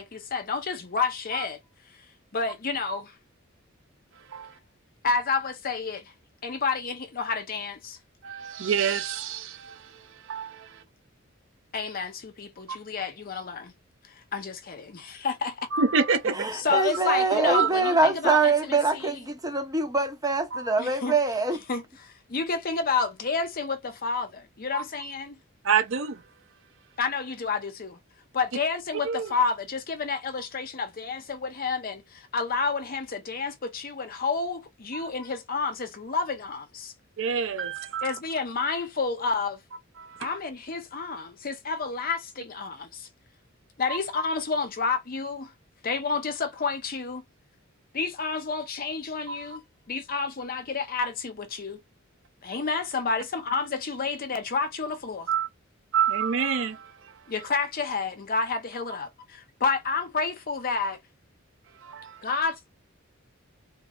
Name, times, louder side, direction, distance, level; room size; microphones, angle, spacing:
voice 1, 0.0-1.6 2.3-3.1 5.0-6.1 6.4-8.0 11.7-13.7 14.3-14.9 15.2-15.5 16.5-18.5 20.8-21.1 21.7-25.4 27.0-28.0 28.3-36.9 38.0-39.6 40.2-43.1 43.8-45.5 45.8-47.2 47.9-49.6 49.9-51.8 52.4-55.3 57.3-61.0 62.2-62.7, left 4 dB, 45° left, 0.7 m, -29 dB
voice 2, 8.2-10.7 12.7-12.8 15.7-16.4 17.5-17.7 20.5-20.8 24.7-24.8 25.6-26.2 29.0-29.3 34.9-35.1 37.2-38.2 40.0-40.3 43.9-44.0 49.3-49.5 55.3-55.5 55.9-57.1 61.8-62.2, right 6 dB, 65° right, 0.5 m, -28 dB
voice 3, 16.3-21.6, right 3 dB, 20° right, 0.7 m, -24 dB
3.5 x 2.0 x 2.3 m
head